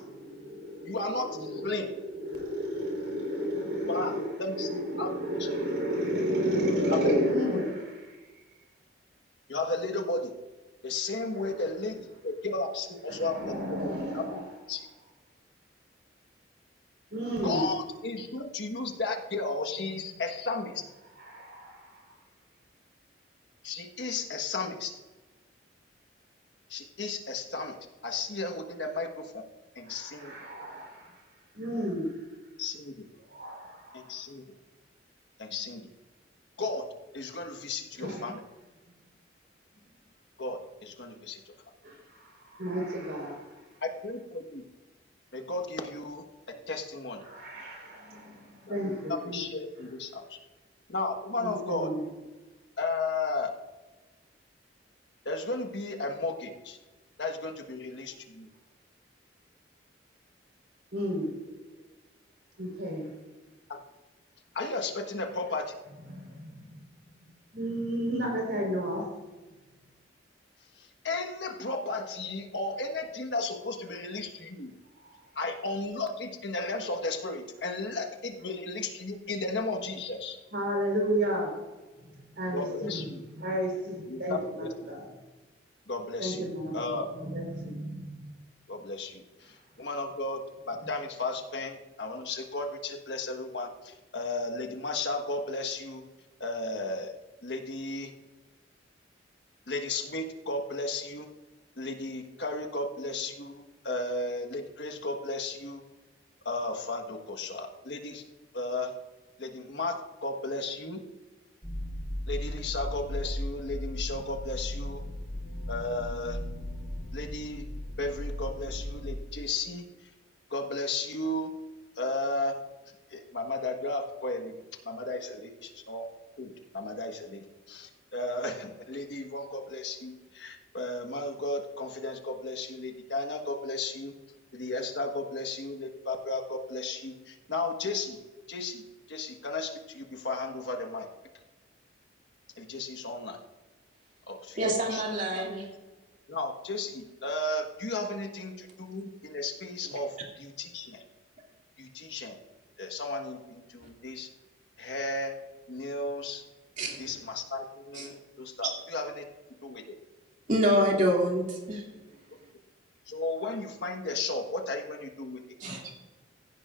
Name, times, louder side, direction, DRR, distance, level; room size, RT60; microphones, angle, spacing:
voice 1, 0.2-1.1 1.5-1.6 2.2-4.2 4.6-7.7 8.0-8.2 13.1-14.4 17.1-17.6 21.2-22.0 29.9-31.1 31.5-32.1 33.3-34.1 38.0-38.3 41.8-43.4 47.2-49.4 51.4-52.0 60.9-61.3 62.6-63.1 66.1-66.8 67.5-69.1 80.5-81.5 82.3-83.0 83.3-85.1 86.2-88.4, equal, 70° right, 0 dB, 4.3 m, -32 dB
voice 2, 0.8-1.9 3.9-4.1 4.4-5.1 5.4-5.5 6.9-7.6 9.5-10.3 10.8-12.0 12.2-13.5 13.8-14.4 14.7-14.8 17.4-20.8 23.6-24.9 26.7-27.8 28.0-29.4 29.7-30.3 32.6-33.0 33.9-34.4 35.4-35.9 36.6-36.8 37.1-38.4 40.4-41.5 43.8-44.6 45.3-46.2 46.7-47.2 48.7-48.8 49.1-50.4 50.9-51.9 52.8-53.5 55.2-56.8 57.2-58.5 63.7-63.8 64.5-65.7 70.8-74.7 75.3-80.4 82.5-83.2 84.1-84.7 85.9-87.1 88.7-90.4 90.7-96.0 96.4-97.1 97.4-98.1 99.7-101.3 101.8-105.8 106.4-108.2 108.5-108.9 109.4-111.0 112.3-115.0 115.7-116.4 117.1-117.6 118.0-119.8 120.5-121.5 122.0-122.5 123.1-124.5 124.8-126.0 126.4-134.1 134.5-138.2 138.5-138.8 139.1-141.1 142.6-143.4 144.3-145.0 145.3-145.5 146.3-151.0 151.8-152.4 152.8-154.3 154.8-155.4 155.7-156.4 157.0-159.2 159.6-160.0 163.1-165.4, left 2 dB, 75° left, 4 dB, 1.4 m, -34 dB
Internal Chemistries, 111.6-119.2, left 1 dB, 5° right, 4.4 m, -36 dB
voice 3, 144.6-145.7 149.9-150.0 156.8-157.2 157.9-158.1 160.5-161.8 165.6-165.9, equal, 45° right, -1 dB, 2.5 m, -27 dB
16.0 x 11.0 x 2.5 m, 1.2 s
head